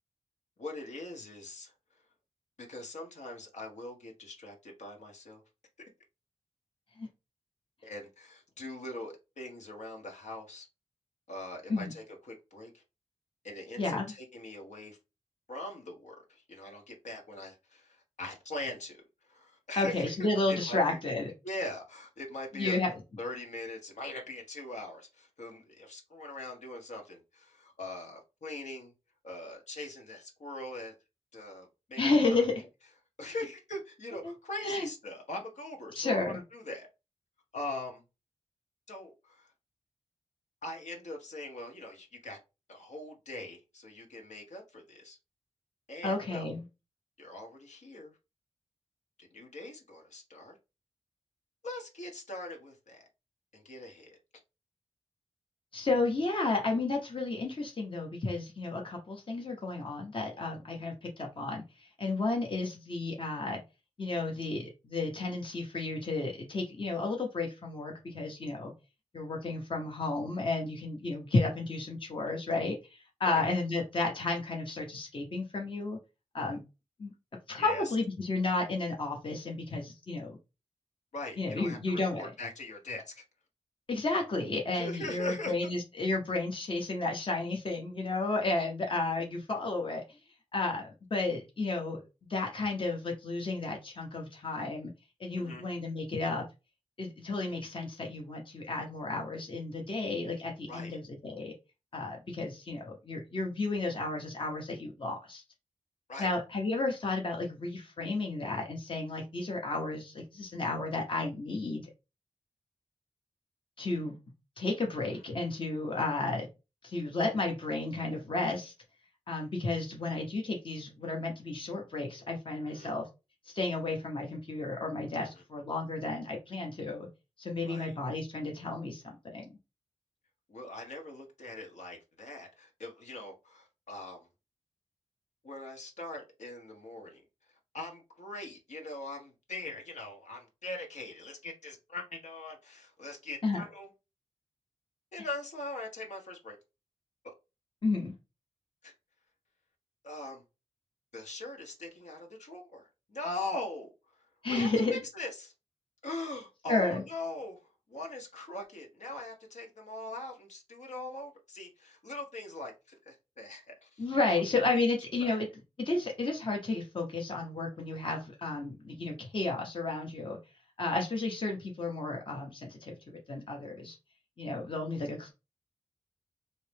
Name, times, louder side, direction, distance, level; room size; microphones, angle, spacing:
voice 1, 0.6-1.7 2.6-5.4 7.8-10.7 11.3-12.8 13.4-15.0 15.5-19.0 19.3-20.8 21.4-22.8 23.2-28.9 29.2-30.9 31.3-32.6 33.2-36.9 37.5-38.0 38.9-39.5 40.6-42.4 42.7-45.2 45.9-46.5 47.2-48.1 49.2-50.6 51.6-53.0 53.5-54.2 73.3-73.5 77.6-77.9 81.1-83.2 84.7-85.7 95.4-95.6 100.7-101.0 106.1-106.3 122.7-122.9 127.6-127.9 130.5-134.3 135.4-137.2 137.7-143.9 145.1-146.6 148.8-148.9 150.0-150.4 151.1-153.9 154.5-155.5 156.0-164.6 165.2-165.4, left 2 dB, 75° left, 1.2 m, -42 dB
voice 2, 13.8-14.1 19.7-21.3 22.5-22.9 32.0-32.5 34.2-34.3 34.6-34.9 35.9-36.4 46.0-46.6 55.7-63.6 64.0-68.7 69.1-76.0 76.3-76.6 77.0-77.1 77.5-80.4 81.4-82.2 83.9-90.0 90.5-92.0 92.3-94.9 95.2-96.4 97.0-101.5 101.9-105.4 106.2-111.9 113.8-114.2 114.6-116.5 116.8-118.7 119.3-123.1 123.5-127.1 127.4-129.5 143.4-143.6 147.8-148.1 154.4-154.9 156.7-157.0 164.0-165.5 165.8-170.4 170.8-173.0 173.3-174.0 174.4-175.3, left 3 dB, 45° left, 0.9 m, -32 dB
4.1 x 2.8 x 3.4 m
wide cardioid pair, 125°, 12 cm